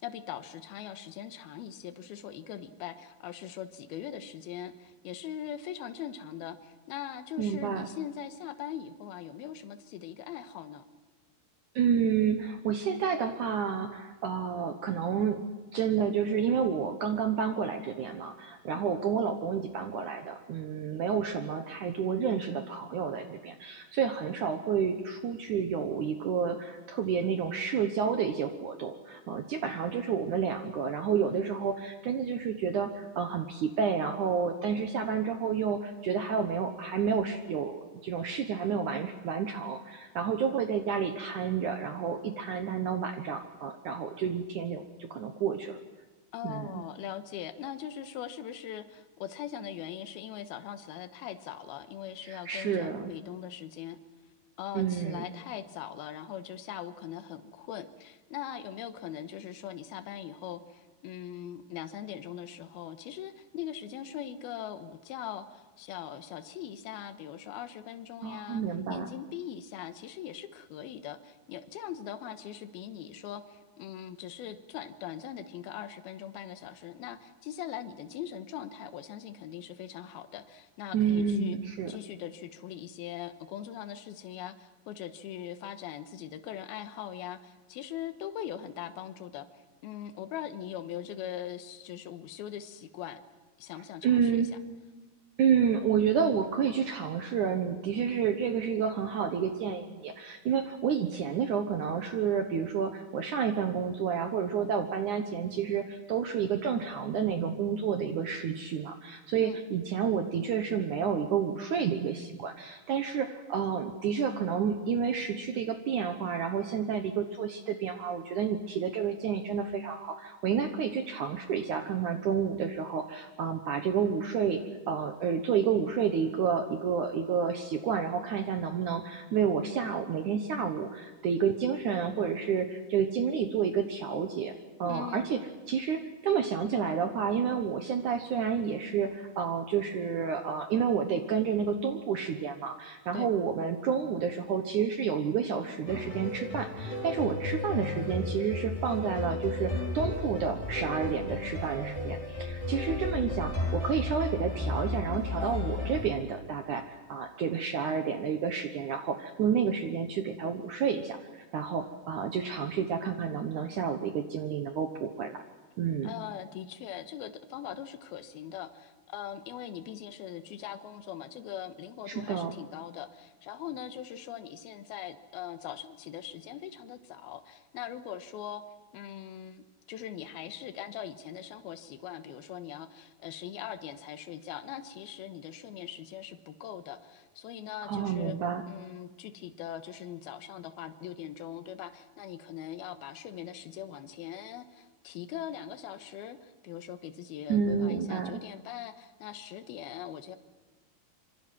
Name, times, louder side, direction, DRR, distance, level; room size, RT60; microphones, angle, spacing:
voice 1, 0.0-10.8 18.7-18.8 46.3-54.0 54.6-68.6 68.9-81.6 81.9-93.2 93.6-94.6 109.4-109.6 134.8-135.3 143.1-143.3 166.0-178.6 178.9-188.4 188.7-200.4, left 10 dB, 70° left, 9 dB, 2.9 m, -41 dB
voice 2, 7.4-7.9 11.8-15.4 15.7-45.8 46.4-46.8 52.2-53.1 54.7-55.2 68.2-69.1 80.9-81.9 94.0-94.5 95.4-124.6 124.9-134.5 134.8-165.4 165.8-166.1 172.1-172.5 187.9-188.6 197.5-198.4, right 7 dB, 65° right, 6 dB, 2.1 m, -30 dB
sound 1, 145.9-156.1, left 2 dB, 10° left, 4.0 m, -34 dB
26.5 x 24.5 x 6.0 m, 1.3 s
omnidirectional pair, 4.9 m